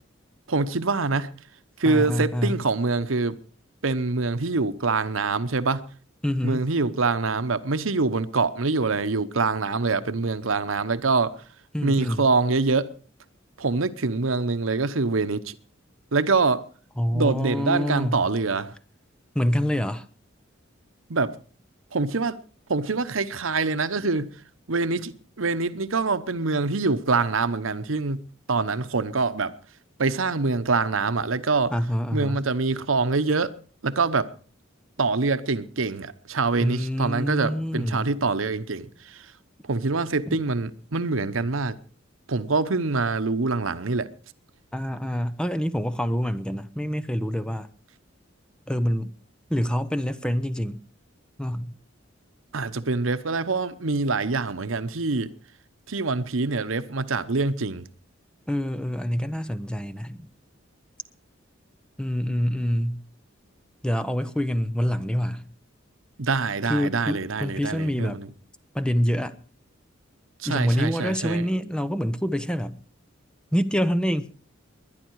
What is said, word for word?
ผมคิดว่านะคืออ่าอ่าอ่าเซตติ้งของเมืองคือเป็นเมืองที่อยู่กลางน้ำใช่ปะอือหือเมืองที่อยู่กลางน้ำแบบไม่ใช่อยู่บนเกาะไม่ได้อยู่อะไรอยู่กลางน้ำเลยอะเป็นเมืองกลางน้ำแล้วก็มีอืมอืมคลองเยอะๆผมนึกถึงเมืองหนึ่งเลยก็คือเวนิชแล้วก็อ๋อโดดเด่นด้านการต่อเรือ เหมือนกันเลยเหรอแบบผมคิดว่าผมคิดว่าคล้ายๆเลยนะก็คือเวนิสเวนิสนี่ก็เป็นเมืองที่อยู่กลางน้ำเหมือนกันที่ตอนนั้นคนก็แบบไปสร้างเมืองกลางน้ำอ่ะแล้วก็อ่าฮะอ่าฮะเมืองมันจะมีคลองเยอะๆแล้วก็แบบต่อเรือเก่งๆอ่ะชาวเวอืนิสตอนนั้นก็จะเป็นชาวที่มต่อเรือเก่งๆผมคิดว่าเซตติ้งมันมันเหมือนกันมากผมก็เพิ่งมารู้หลังๆนี่แหละอ่าอ่าเอออันนี้ผมก็ความรู้ใหม่เหมือนกันนะไม่ไม่เคยรู้เลยว่าเออมันหรือเขาเป็น reference จริงๆเนาะอาจจะเป็นเรฟก็ได้เพราะว่ามีหลายอย่างเหมือนกันที่ที่วันพีซเนี่ยเรฟมาจากเรื่องจริง เออเอออันนี้ก็น่าสนใจนะอืมอืมอืมเดี๋ยวเอาไว้คุยกันวันหลังดีกว่าได้ได้คือได้เลยได้เลยได้เลมันพีซมันมีแบบยเรื่องมันประเด็นเยอะอะ อใช่ย่างวันนี้ ใช่ใช่ Water ใช่ Seven นี่เราก็เหมือนพูดไปแค่แบบนิดเดียวเท่านั้นเอง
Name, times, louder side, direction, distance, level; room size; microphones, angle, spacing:
voice 1, 0.5-1.3 1.8-3.4 3.8-5.8 6.4-11.3 11.8-12.9 13.6-15.5 16.1-16.6 17.1-18.7 21.1-21.3 21.9-22.4 22.7-24.3 24.7-28.2 28.5-29.5 30.0-31.7 32.1-33.5 33.8-34.3 35.0-39.3 39.7-41.8 42.3-44.1 52.5-55.3 55.9-57.8 66.2-68.3 70.4-71.4, right 3 dB, 85° right, 1.0 m, -25 dB
voice 2, 1.8-2.6 6.2-6.7 11.7-12.3 17.0-18.2 19.3-20.1 31.7-32.4 36.6-38.1 40.3-40.4 44.7-47.7 48.7-49.1 49.5-50.8 51.4-51.7 58.5-60.3 62.0-63.0 63.8-65.5 66.7-68.2 68.7-69.3 70.4-72.8 73.5-74.3, equal, 5° left, 0.8 m, -26 dB
21.0 x 11.0 x 4.7 m
head